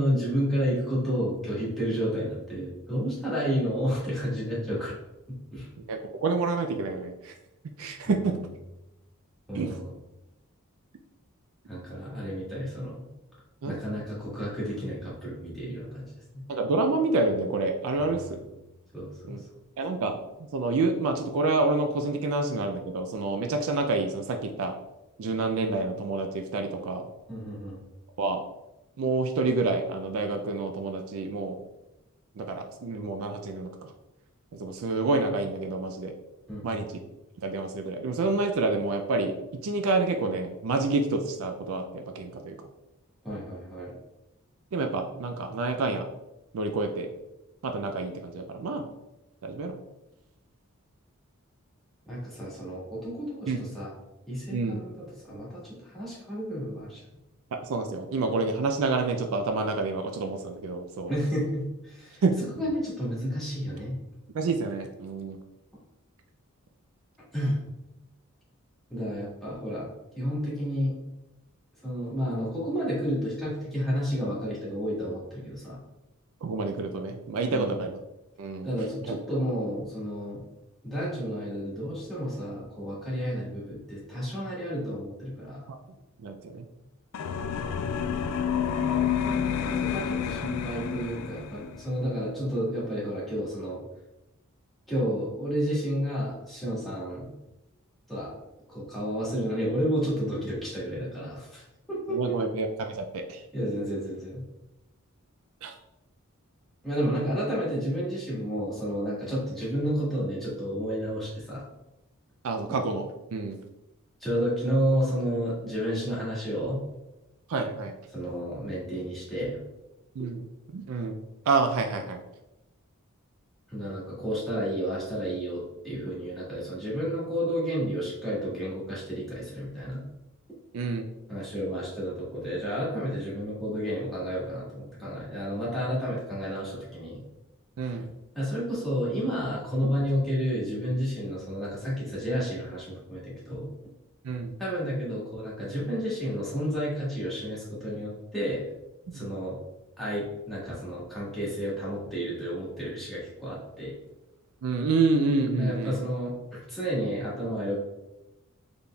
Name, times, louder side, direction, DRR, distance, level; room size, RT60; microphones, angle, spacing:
voice 1, 0.0-4.9 5.3-5.7 9.5-9.9 11.7-13.0 13.6-16.4 18.0-18.1 18.9-19.3 27.3-27.8 36.5-36.8 43.2-43.9 52.1-53.9 54.3-57.0 61.1-62.2 62.6-64.0 67.3-67.6 68.9-69.9 70.1-70.9 71.8-75.8 77.5-77.8 78.6-80.4 80.8-85.6 89.4-93.8 94.9-97.3 98.1-98.3 98.7-101.6 101.9-102.4 103.5-104.4 106.8-111.6 112.7-112.8 114.2-116.8 118.1-119.6 123.7-130.0 131.3-137.2 138.3-143.7 144.6-148.6 149.1-149.6 150.0-154.0 155.6-157.8, equal, ahead, -9 dB, 1.4 m, -31 dB
voice 2, 5.9-7.3 7.8-8.4 9.5-9.8 13.6-13.8 16.5-18.5 19.2-19.4 19.8-24.7 25.2-27.0 28.2-28.4 29.0-31.6 32.4-33.9 34.5-36.1 36.6-37.0 37.4-39.3 39.6-42.6 44.7-46.0 46.5-47.1 47.6-48.9 49.4-49.8 53.5-53.6 54.5-54.8 57.5-61.1 61.4-61.5 62.2-62.3 64.3-65.4 76.4-78.0 78.4-78.7 79.1-79.2 85.7-85.8 86.2-86.7 102.1-103.4 105.6-105.7 112.4-113.6 117.5-117.9 120.2-120.4 120.7-122.2 130.7-131.0 137.8-138.1 144.2-144.5 149.1-149.3 154.6-156.0, right 3 dB, 70° right, 5 dB, 0.4 m, -28 dB
sound 1, 87.1-91.8, left 8 dB, 80° left, 0.3 m, -29 dB
4.0 x 3.4 x 2.3 m, 0.96 s
head